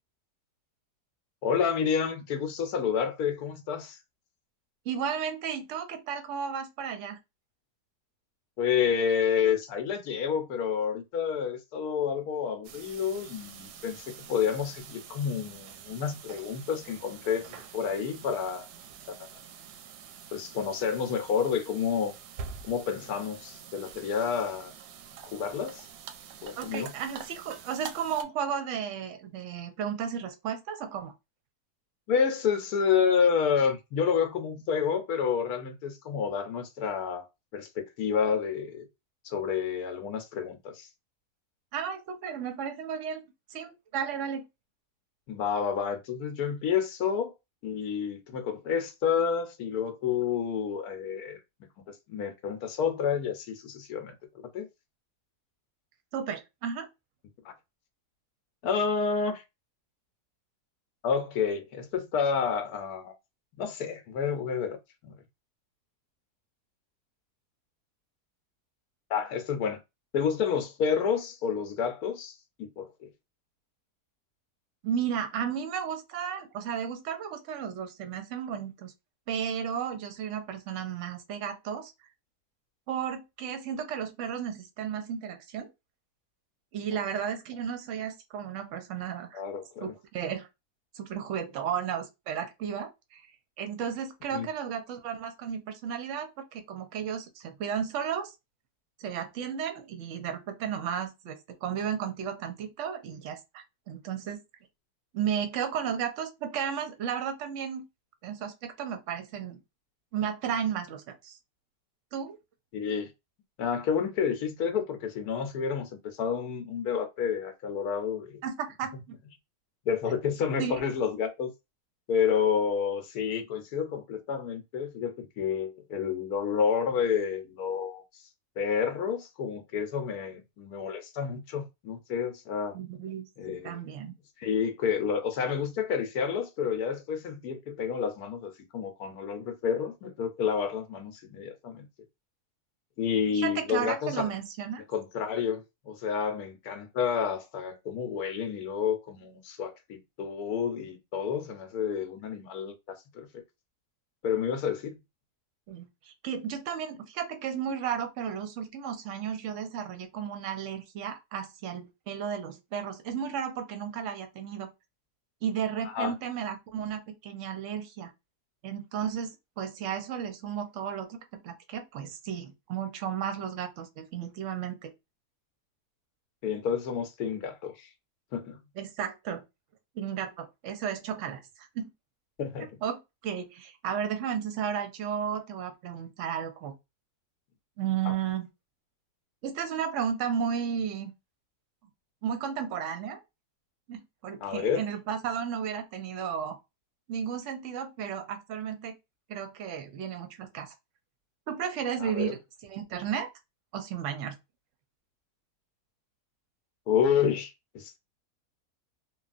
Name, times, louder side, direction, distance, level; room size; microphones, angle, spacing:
voice 1, 1.4-4.0 8.6-18.7 19.1-19.3 20.3-22.1 22.6-24.7 25.2-25.9 26.4-26.9 32.1-37.2 37.5-38.9 39.2-40.9 45.3-47.3 47.6-51.4 52.1-54.1 54.5-54.7 57.4-57.5 58.6-59.4 61.0-63.1 63.6-64.8 65.0-65.1 69.1-69.8 70.1-73.1 89.3-89.9 94.3-94.5 112.7-113.1 113.6-118.4 119.9-121.5 122.1-128.0 128.6-132.8 133.4-133.8 134.4-141.9 143.0-144.3 144.9-153.4 154.2-155.0 165.9-166.1 176.4-177.9 178.3-178.6 182.4-182.7 188.0-188.1 194.4-194.8 202.0-202.3 206.9-208.0, left 7 dB, 70° left, 1.1 m, -29 dB
voice 2, 4.9-7.2 26.6-31.1 41.7-43.2 43.5-44.4 56.1-56.9 74.8-78.9 79.3-81.9 82.9-85.7 86.7-89.4 89.8-90.5 91.0-93.2 93.6-98.3 99.0-104.4 105.1-107.9 108.2-109.6 110.1-111.4 112.1-112.4 118.4-119.2 120.6-120.8 132.7-134.1 143.3-144.8 155.7-164.7 165.4-168.1 168.6-174.9 178.8-179.4 180.0-181.4 181.7-181.9 182.8-186.8 187.8-188.5 189.4-191.1 192.2-193.2 193.9-196.6 197.1-199.0 199.3-200.7 201.5-203.3 203.7-204.4, right 8 dB, 60° right, 0.8 m, -33 dB
sound 1, 12.6-28.2, right 7 dB, 90° right, 1.2 m, -46 dB
3.1 x 2.3 x 2.4 m
omnidirectional pair, 1.7 m